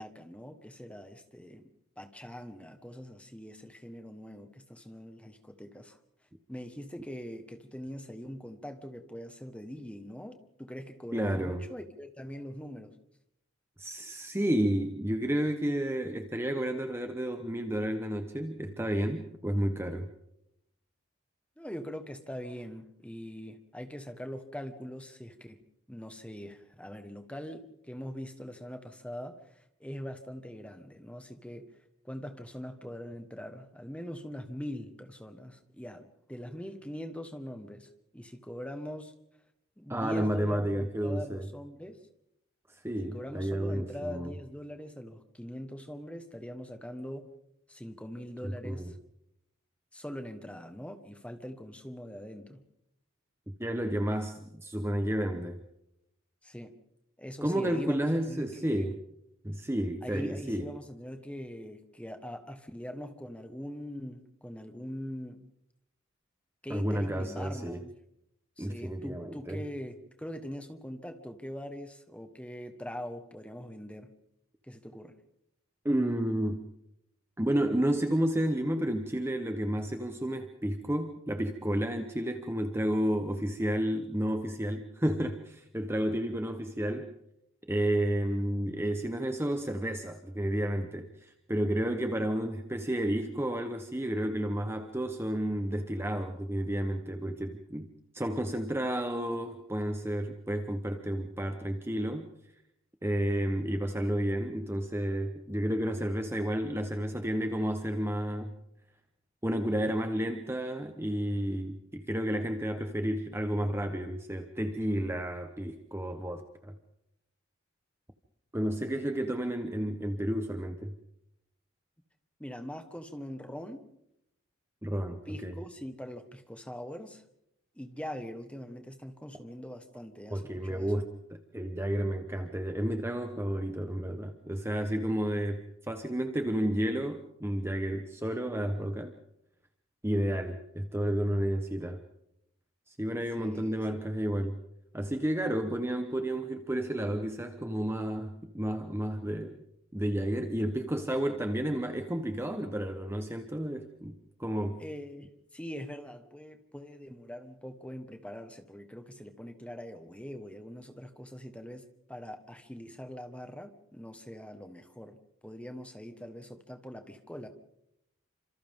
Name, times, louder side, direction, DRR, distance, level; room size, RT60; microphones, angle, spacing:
voice 1, 0.0-1.7 2.0-6.0 6.5-12.9 21.6-25.6 25.9-31.7 32.0-39.1 39.8-42.1 43.1-47.3 47.7-49.0 49.9-52.6 56.4-56.7 57.2-58.9 60.0-65.4 66.6-67.9 68.6-74.1 74.7-75.2 122.4-123.8 125.3-127.2 127.7-130.9 143.4-144.0 154.8-167.5, equal, 5° left, 7 dB, 1.4 m, -42 dB
voice 2, 11.1-11.6 13.8-20.1 39.9-41.5 42.7-44.3 48.4-48.9 53.5-55.6 57.4-59.0 59.4-60.7 66.7-67.8 68.6-69.6 75.8-76.6 77.4-87.1 87.6-102.3 103.0-108.5 109.4-116.7 118.5-120.9 124.8-125.6 130.3-131.1 131.5-135.6 135.9-139.1 140.0-142.0 142.9-144.6 144.9-149.6 149.9-154.8, right 1 dB, 10° right, 6 dB, 1.0 m, -31 dB
29.5 x 26.5 x 3.7 m, 0.79 s
head